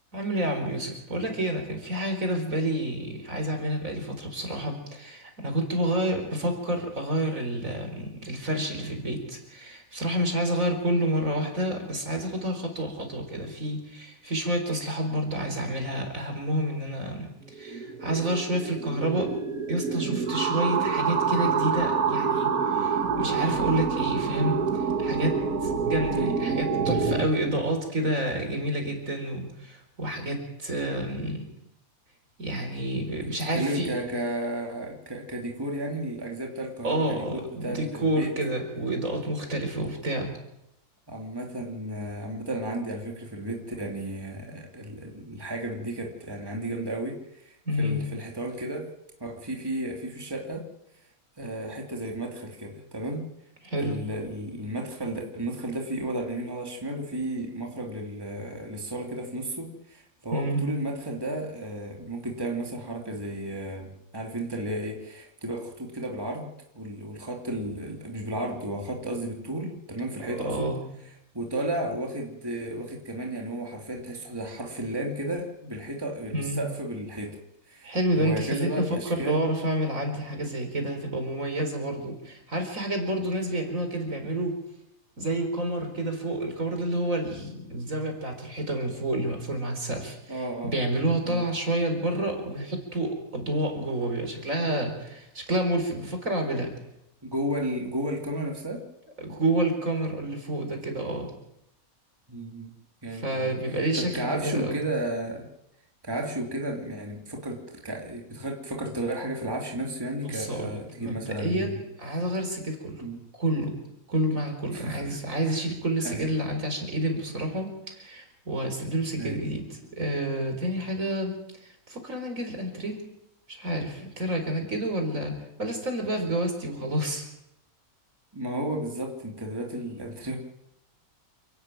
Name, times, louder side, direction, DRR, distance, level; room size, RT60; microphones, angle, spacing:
voice 1, 0.1-19.3 19.7-31.5 32.4-33.9 36.8-40.3 47.7-48.0 53.7-53.9 60.3-60.6 70.4-70.8 76.3-76.6 77.8-84.6 85.2-96.7 99.2-101.3 103.1-104.8 110.2-110.7 111.0-113.0 113.4-113.8 114.1-123.0 123.5-127.3, right 1 dB, 60° right, 5 dB, 4.9 m, -29 dB
sound 1, 17.5-27.3, right 5 dB, 75° right, 1.9 m, -27 dB
voice 2, 26.1-26.6 33.5-38.3 41.1-48.9 49.2-50.7 51.4-53.2 53.8-70.7 71.3-77.4 77.7-79.4 90.3-90.7 91.2-91.4 97.2-98.8 102.3-102.7 103.0-105.5 106.0-111.8 112.1-112.2 113.0-113.2 114.7-115.2 115.5-115.6 116.0-116.3 119.2-119.4 128.3-130.4, right 1 dB, 15° right, 0 dB, 2.9 m, -33 dB
29.0 x 12.0 x 9.2 m, 0.84 s
omnidirectional pair, 1.6 m